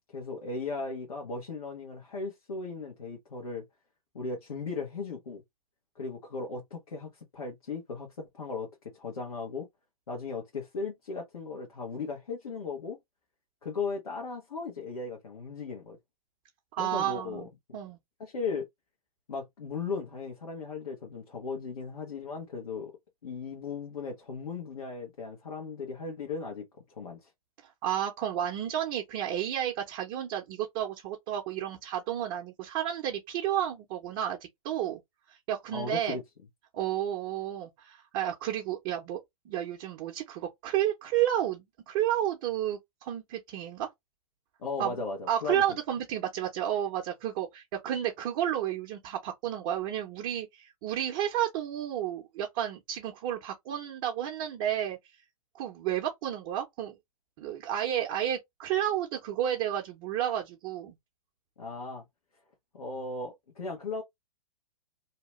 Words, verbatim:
계속 에이아이가 머신러닝을 할 수 있는 데이터를 우리가 준비를 해 주고 그리고 그걸 어떻게 학습할지 그 학습한 걸 어떻게 저장하고 나중에 어떻게 쓸지 같은 거를 다 우리가 해 주는 거고 그거에 따라서 이제 에이아이가 그냥 움직이는 거죠. 그래서 아, 뭐 어. 사실 막 물론 당연히 사람이 할 일이 점점 적어지긴 하지만 그래도 이 부분의 전문 분야에 대한 사람들이 할 일은 아직 엄청 많지. 아, 그럼 완전히 그냥 에이아이가 자기 혼자 이것도 하고 저것도 하고 이런 자동은 아니고 사람들이 필요한 거구나, 아직도. 야, 어, 그치, 근데, 그치. 어, 어, 야, 그리고, 야, 뭐, 야, 요즘 뭐지? 그거 클, 클라우드, 클라우드 컴퓨팅인가? 어, 아, 맞아, 맞아. 아, 클라우드 클라우드 컴퓨팅 맞지, 맞지. 어, 맞아. 그거. 야, 근데 그걸로 왜 요즘 다 바꾸는 거야? 왜냐면 우리, 우리 회사도 약간 지금 그걸로 바꾼다고 했는데, 그 왜 바꾸는 거야? 그, 아예, 아예 클라우드 그거에 대해 가지고 몰라가지고. 아, 어, 그냥 클라우드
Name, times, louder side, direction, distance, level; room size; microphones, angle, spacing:
voice 1, 0.1-3.6 4.1-5.4 6.0-8.7 8.9-9.7 10.1-13.0 13.6-16.0 16.8-17.4 17.7-17.8 18.2-18.7 19.3-22.9 23.2-26.6 27.0-27.3 35.7-36.2 44.6-45.6 61.6-62.0 62.7-64.0, left 4 dB, 80° left, 1.1 m, -37 dB
voice 2, 16.7-18.0 27.8-34.4 34.6-35.0 35.3-36.2 36.7-39.2 39.5-43.9 44.8-44.9 45.3-55.0 55.5-57.0 57.4-61.0, right 11 dB, 40° right, 0.6 m, -31 dB
2.8 x 2.2 x 3.0 m
hypercardioid pair, 120°, 19 cm